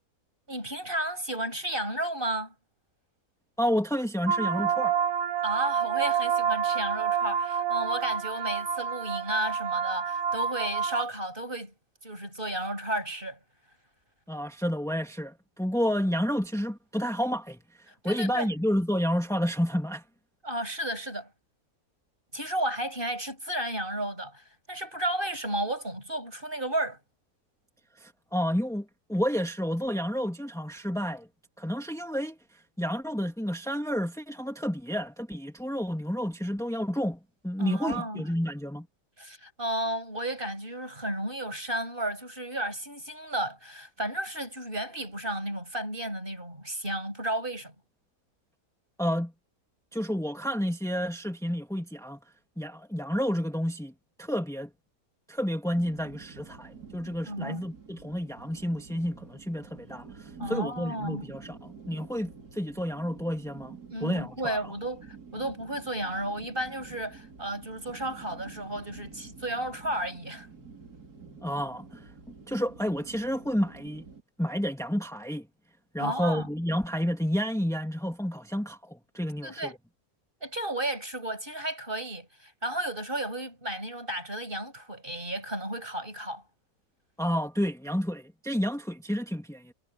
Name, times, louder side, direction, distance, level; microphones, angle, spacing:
voice 1, 0.5-2.5 5.4-11.7 12.0-13.4 18.0-18.5 20.4-21.3 22.3-27.0 37.6-38.2 39.2-47.7 57.3-57.6 60.4-61.3 63.9-70.5 76.0-76.5 79.4-79.7 80.4-86.4, right 1 dB, 35° right, 7.7 m, -33 dB
voice 2, 3.6-5.0 14.3-20.0 28.0-31.3 31.6-38.9 49.0-49.3 49.9-52.2 52.6-53.9 54.2-54.7 55.3-64.7 71.4-72.1 72.5-74.1 74.4-75.5 75.9-79.8 87.2-89.7, equal, ahead, 2.5 m, -30 dB
sound 1, 4.3-11.0, right 7 dB, 65° right, 1.4 m, -28 dB
sound 2, 55.7-74.2, right 5 dB, 85° right, 4.3 m, -48 dB
omnidirectional pair, 1.6 m